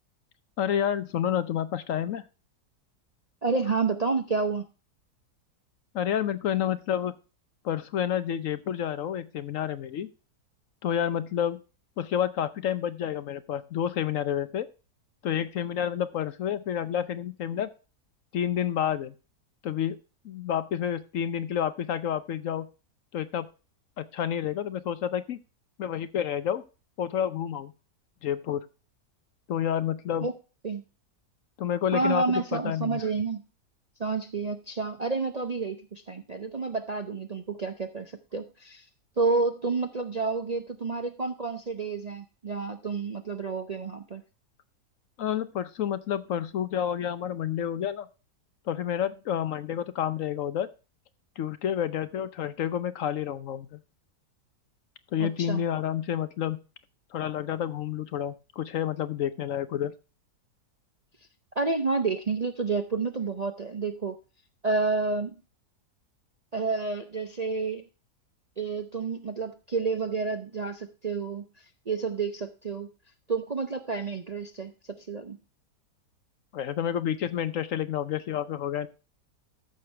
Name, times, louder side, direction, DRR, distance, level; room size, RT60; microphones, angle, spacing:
voice 1, 0.6-2.2 5.9-7.1 7.6-10.1 10.8-11.6 12.0-14.7 15.2-17.7 18.3-19.1 19.6-20.0 20.2-22.7 23.1-23.5 24.0-25.4 25.8-26.6 27.0-27.7 28.2-28.6 29.5-30.3 31.6-32.2 32.5-33.0 45.2-48.1 48.7-50.7 51.4-53.8 55.1-56.6 57.1-59.9 76.5-78.9, left 9 dB, 65° left, 13 dB, 0.9 m, -29 dB
voice 2, 3.4-4.7 30.2-30.3 30.6-30.8 31.9-33.4 34.0-38.9 39.2-44.2 55.2-55.6 61.6-64.2 64.6-65.3 66.5-67.8 68.6-71.4 71.9-72.9 73.3-75.4, right 4 dB, 40° right, 6 dB, 0.5 m, -29 dB
14.0 x 6.4 x 3.2 m, 0.32 s
omnidirectional pair, 1.7 m